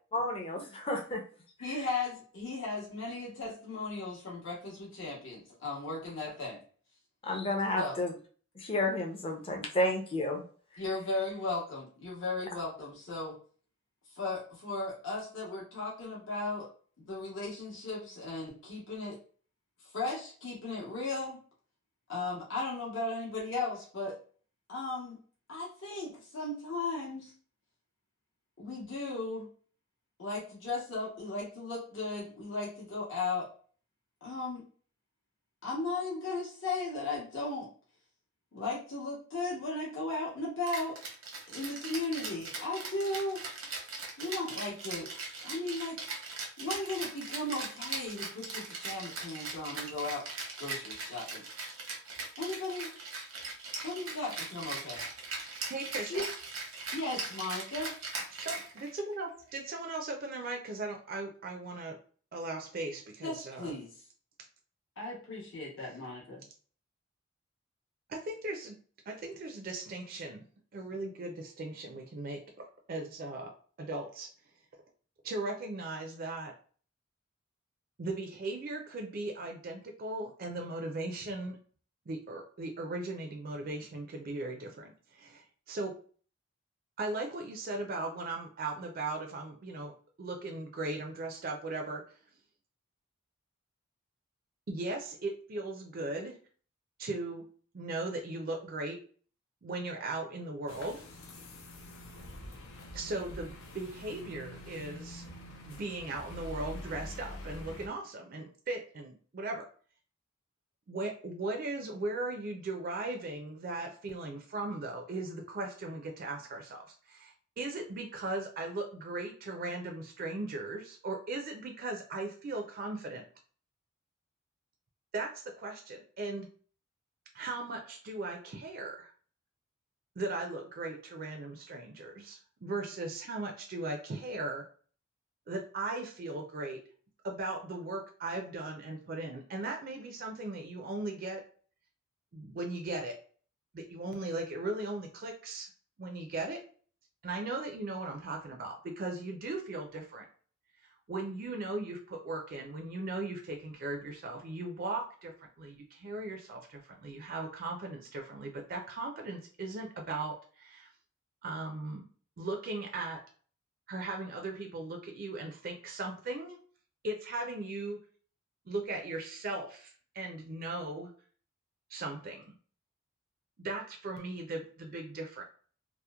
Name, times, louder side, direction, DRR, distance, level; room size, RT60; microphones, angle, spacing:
voice 1, 0.1-1.2 1.8-1.9 7.2-8.1 8.6-10.4 55.0-55.1, left 1 dB, 25° left, 2 dB, 0.5 m, -31 dB
voice 2, 1.6-6.6 7.8-7.9 10.8-13.3 14.1-16.7 17.0-19.2 19.9-21.4 22.1-24.1 24.7-25.2 25.5-27.3 28.6-29.5 30.2-33.5 34.2-34.6 35.6-37.7 38.5-40.9 41.5-43.4 44.2-45.1 45.4-46.0 46.6-50.2 50.6-51.4 52.4-52.9 53.8-55.0 56.1-56.2 56.9-57.9 63.2-63.9 65.0-66.5, left 2 dB, 65° left, -5 dB, 0.8 m, -36 dB
Rattle (instrument), 40.7-59.1, right 3 dB, 90° right, 0.7 m, -40 dB
voice 3, 55.7-56.3 58.4-62.0 62.3-63.7 68.1-68.8 69.1-70.5 70.7-73.5 73.8-74.3 75.2-76.5 78.0-81.6 82.1-85.9 87.0-89.9 90.2-92.0 94.7-96.4 97.0-97.4 97.7-99.0 99.6-101.0 102.9-105.2 105.6-109.6 110.9-123.2 125.1-126.5 127.3-129.1 130.2-134.6 135.5-136.8 137.2-141.4 142.3-143.2 143.7-145.7 146.0-146.6 147.2-150.3 151.1-160.9 161.4-162.1 162.4-163.2 163.9-166.6 167.0-168.0 168.7-171.1 171.9-172.5 173.6-175.4, right 2 dB, 45° right, 2 dB, 0.4 m, -38 dB
sound 1, 100.7-107.9, left 1 dB, 85° left, 0.5 m, -46 dB
2.8 x 2.0 x 2.2 m, 0.43 s
head